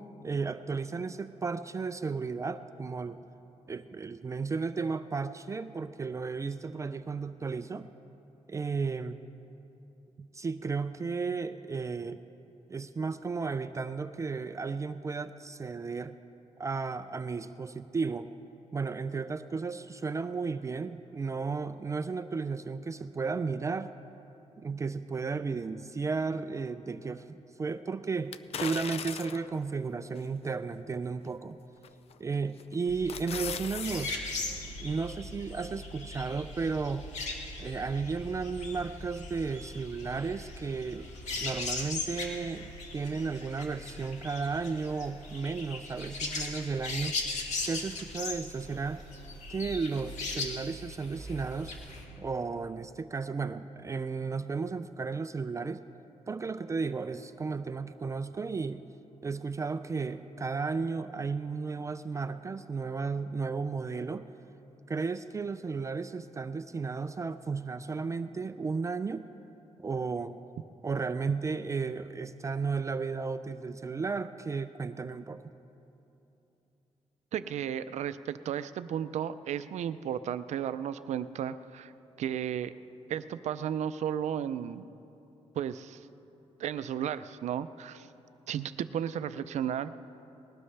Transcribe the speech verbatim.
Eh, actualizan ese parche de seguridad, como el, el- el- menciono el tema parche porque lo he visto por allí cuando actualizo. Eh, sí, creo que eh, es más como evitando que alguien pueda acceder a, a mi dispositivo. Bueno, entre otras cosas, suena muy bien. No, no es una actualización que se pueda mirar, que se pueda evidenciar eh, de qué fu- fue, porque seguramente es algo de configuración interna, entiendo un poco. Eh, y en relación a los, no sé si has escuchado, pero eh, hay algunas marcas de celulares que normalmente tienen alguna versión cada año, menos, a veces menos del año. ¿Qué has escuchado de esto? ¿Será que los celulares están destinados, o en este caso, bueno, em, nos podemos enfocar en los celulares? Porque lo que te digo es como el tema que conozco y he escuchado que cada año hay nuevas marcas, nuevas, nuevo modelo. ¿Crees que los celulares están destinados a funcionar solamente un año o, o realmente eh, esta no es la vida útil del celular? Que cuéntame un poco. De que respecto a este punto es muy importante darnos cuenta que esto pasa no solo en, pues, en los celulares, ¿no? Si tú te pones a reflexionar,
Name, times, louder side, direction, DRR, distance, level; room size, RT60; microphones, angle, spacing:
voice 1, 0.0-3.2 3.7-7.9 8.5-9.2 10.2-12.2 12.7-16.2 16.6-18.3 18.7-23.9 24.6-31.6 32.2-34.1 34.8-37.1 37.6-41.1 41.4-47.2 47.6-49.1 49.5-51.7 52.2-55.8 56.3-58.8 59.2-64.3 64.9-69.3 69.8-70.4 70.8-75.5, right 4 dB, 25° right, 11 dB, 0.4 m, -34 dB
sound 1, 28.3-29.6 30.2-30.3 31.8-32.2 32.6-34.2 34.5-34.6, left 8 dB, 60° left, 0.5 m, -38 dB
arguing birds, 32.9-52.0, left 3 dB, 85° left, 2.1 m, -39 dB
voice 2, 77.3-81.9 82.2-82.7 83.1-84.9 85.6-86.0 86.6-88.1 88.5-89.9, right 9 dB, 80° right, 13 dB, 0.5 m, -34 dB
20.5 x 18.0 x 3.3 m, 3.0 s
wide cardioid pair, 135°, 12 cm